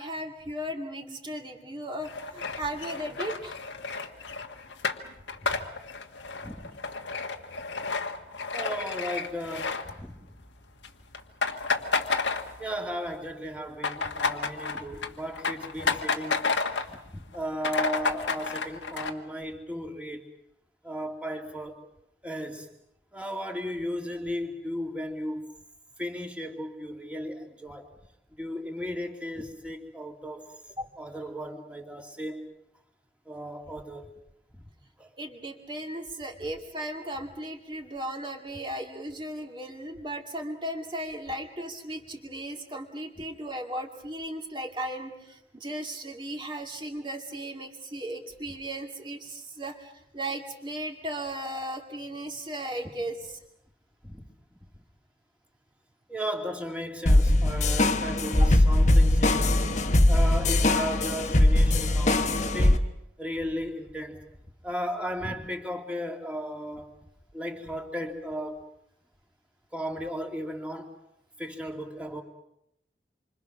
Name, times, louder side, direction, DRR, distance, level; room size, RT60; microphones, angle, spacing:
voice 1, 0.0-3.7 30.8-30.9 35.2-53.4 58.4-58.5, right 1 dB, 25° right, 3 dB, 2.4 m, -36 dB
sound 1, 2.0-10.4 10.7-10.9 11.1-12.9 13.2-17.0 17.3-17.4 17.6-19.1, left 4 dB, 90° left, 1.6 m, -31 dB
voice 2, 8.5-10.3 12.6-16.5 16.8-20.3 20.8-21.8 22.2-22.7 23.1-25.4 26.0-27.9 28.4-30.5 31.0-32.5 33.3-34.1 34.5-34.6 35.0-35.1 54.0-54.2 56.1-59.6 60.1-62.8 63.2-64.2 64.6-66.9 67.3-68.7 69.7-71.0 71.4-72.2, equal, 5° right, 2 dB, 2.6 m, -35 dB
sound 2, 57.1-62.8, left 1 dB, 40° left, 1.1 m, -21 dB
27.5 x 25.0 x 6.2 m, 0.79 s
head